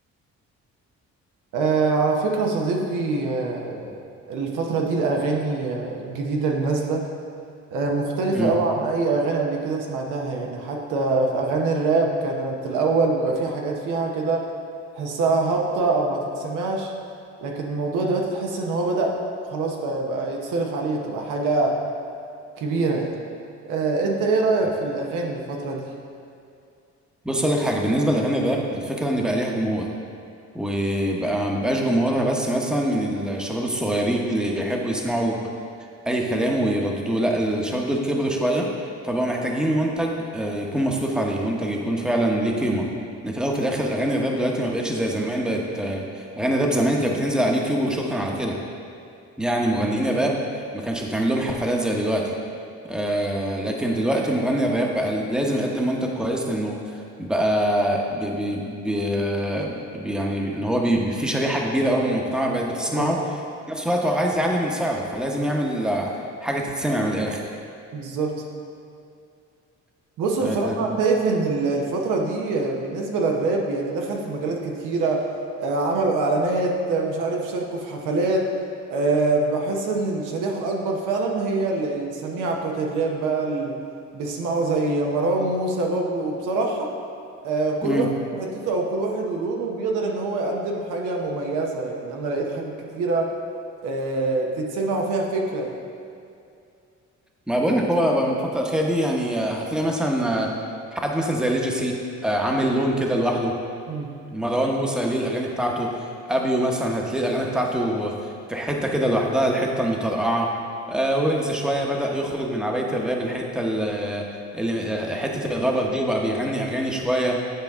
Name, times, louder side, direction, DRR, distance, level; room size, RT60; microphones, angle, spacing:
voice 1, 1.5-4.0 4.3-7.0 7.7-14.4 14.9-16.9 17.4-19.2 19.5-21.8 22.6-23.2 23.7-25.9 62.9-63.1 67.9-68.4 70.2-75.3 75.6-78.5 78.9-83.7 84.1-86.9 87.4-93.3 93.8-95.8 103.9-104.1, right 3 dB, 90° right, 0 dB, 0.9 m, -24 dB
voice 2, 27.2-29.9 30.5-35.4 36.1-38.7 39.0-42.8 43.2-46.0 46.4-48.6 49.4-52.4 52.8-63.2 63.7-66.1 66.4-67.4 70.4-70.7 87.8-88.1 97.5-100.5 100.9-101.9 102.2-103.5 104.3-105.9 106.3-108.1 108.5-110.5 110.9-114.2 114.5-117.4, right 1 dB, 5° right, -1 dB, 0.8 m, -24 dB
9.3 x 4.7 x 3.5 m, 2.5 s
cardioid pair, 90°, 30 cm